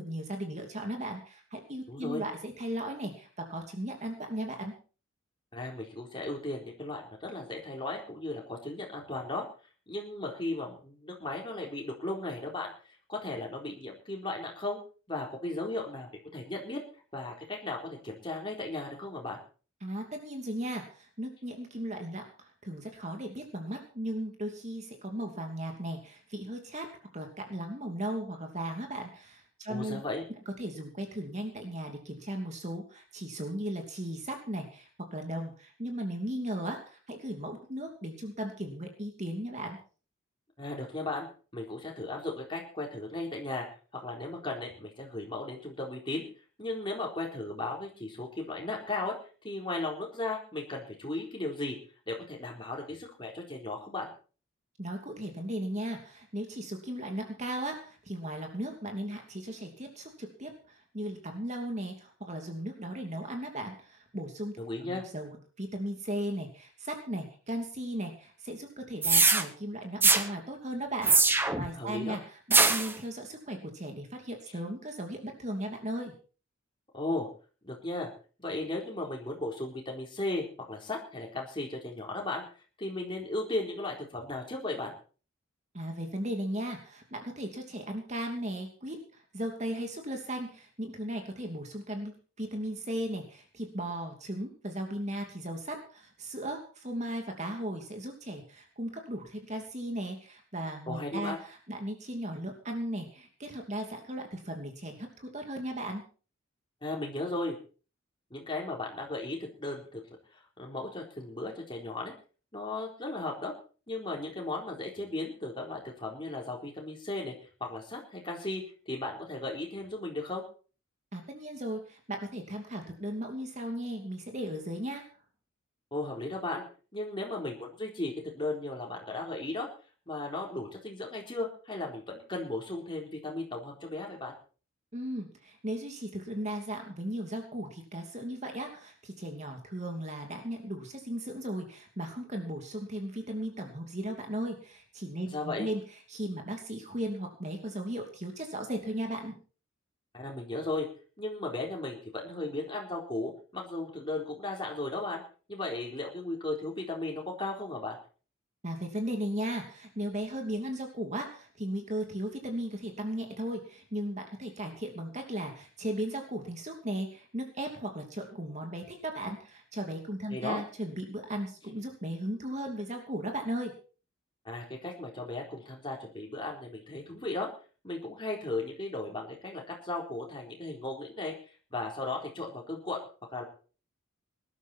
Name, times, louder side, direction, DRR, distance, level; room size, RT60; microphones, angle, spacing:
voice 1, 0.0-4.7 19.8-26.9 27.1-30.0 30.6-39.8 54.8-64.6 64.8-65.3 65.6-76.1 85.7-106.0 121.1-125.0 134.9-145.8 146.1-149.3 158.6-173.7, right 1 dB, 35° right, 4 dB, 2.8 m, -36 dB
voice 2, 1.9-2.2 5.5-9.5 9.9-12.7 13.1-14.8 15.1-16.8 17.1-19.4 29.7-30.2 40.6-41.3 41.5-43.7 43.9-46.2 46.6-49.2 49.4-51.8 52.1-54.1 64.6-65.0 71.5-72.2 76.9-77.3 77.6-78.1 78.4-82.4 82.8-84.9 100.9-101.4 106.8-107.6 108.3-110.0 110.6-112.1 112.5-113.5 113.9-117.3 117.6-120.4 125.9-126.6 126.9-129.7 130.1-134.3 145.3-145.7 150.1-150.9 151.2-155.2 155.5-158.0 170.3-170.6 174.4-177.5 177.8-181.3 181.7-183.0 183.3-183.4, left 2 dB, 25° left, 0 dB, 4.0 m, -36 dB
sound 1, 69.0-69.4 70.0-70.2 71.0-71.7 72.5-72.9, right 3 dB, 10° right, 1.0 m, -22 dB
20.0 x 12.0 x 4.4 m, 0.38 s
head